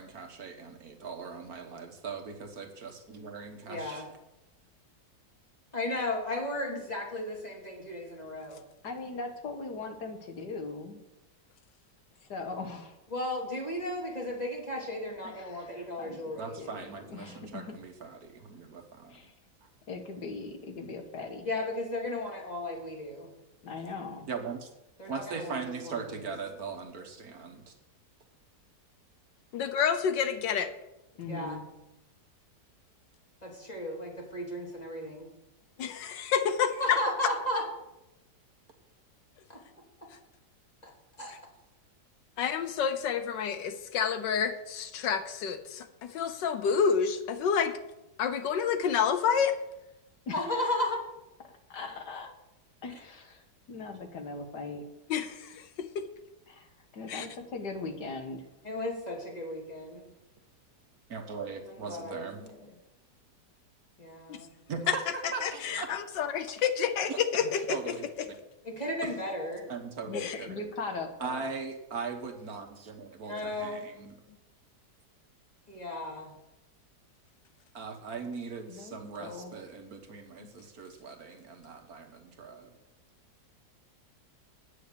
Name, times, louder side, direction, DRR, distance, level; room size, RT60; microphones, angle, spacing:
voice 1, 0.0-4.0 16.4-19.2 19.6-19.7 24.3-24.7 25.1-27.8 61.1-62.4 64.7-65.9 67.1-68.4 69.0-69.1 69.7-70.6 71.2-74.1 77.7-82.7, right 5 dB, 60° right, 6 dB, 1.7 m, -40 dB
voice 2, 3.7-4.1 5.7-8.6 13.1-16.6 21.4-23.3 25.0-26.3 31.3-31.7 33.4-35.3 36.8-37.6 39.5-39.6 40.8-40.9 41.2-41.3 50.3-51.0 58.6-60.1 61.6-62.7 64.0-64.5 68.6-69.6 73.2-73.8 75.7-76.3, left 1 dB, 20° left, -1 dB, 3.0 m, -35 dB
voice 3, 8.8-11.0 12.2-13.0 15.2-17.8 19.1-19.3 19.9-21.5 23.6-24.3 31.2-31.7 50.3-50.4 51.4-52.3 52.8-54.9 56.5-58.5 70.0-71.5 78.7-79.5, left 3 dB, 70° left, 5 dB, 2.0 m, -40 dB
voice 4, 29.5-30.7 35.8-37.0 42.4-47.7 48.2-49.6 55.1-56.0 57.1-57.3 64.3-64.4 64.9-65.0 65.4-67.8 68.2-68.3 70.1-70.4 80.4-80.5, left 7 dB, 90° left, 9 dB, 1.6 m, -29 dB
9.7 x 9.2 x 6.9 m, 0.93 s
omnidirectional pair, 1.9 m